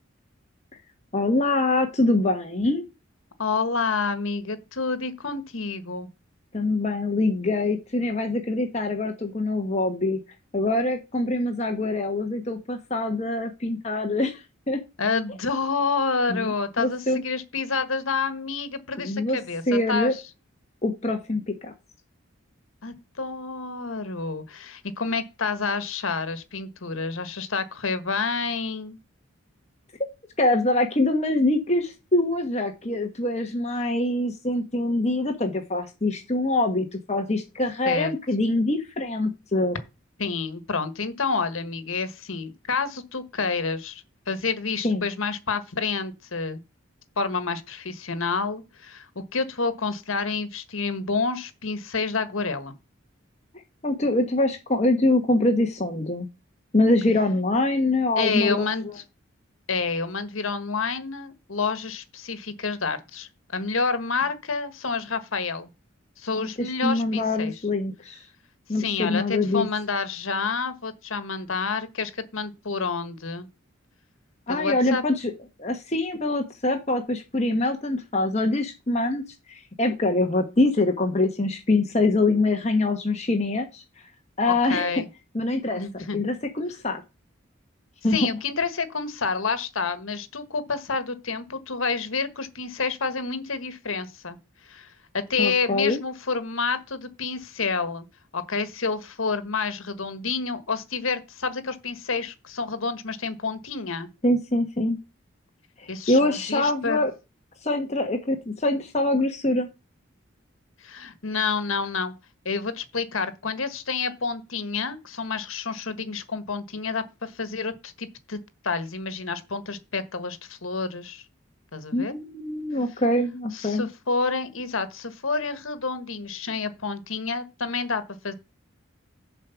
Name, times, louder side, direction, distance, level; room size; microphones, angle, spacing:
voice 1, 1.1-2.8 6.5-10.2 10.5-14.8 16.3-16.5 16.8-17.2 19.0-19.4 19.7-20.1 20.8-21.7 30.4-39.8 44.8-45.0 53.8-56.3 56.7-58.7 66.4-68.2 68.7-69.7 74.5-75.3 75.6-79.2 79.5-83.8 84.4-85.0 85.3-87.0 88.0-88.3 95.4-96.0 104.2-105.0 105.8-107.1 107.6-109.7 121.9-123.9, left 2 dB, 30° left, 1.2 m, -24 dB
voice 2, 3.4-6.1 15.0-20.2 22.8-29.0 37.9-38.1 40.2-46.6 47.2-52.7 58.2-58.8 59.7-65.7 66.2-67.5 68.7-73.5 74.5-75.0 84.4-85.1 85.7-86.2 88.1-94.4 94.7-98.0 98.3-104.1 105.9-107.0 110.8-112.1 112.4-118.4 118.6-121.2 121.7-122.1 123.5-128.3, left 4 dB, 85° left, 1.4 m, -29 dB
7.5 x 4.9 x 7.1 m
head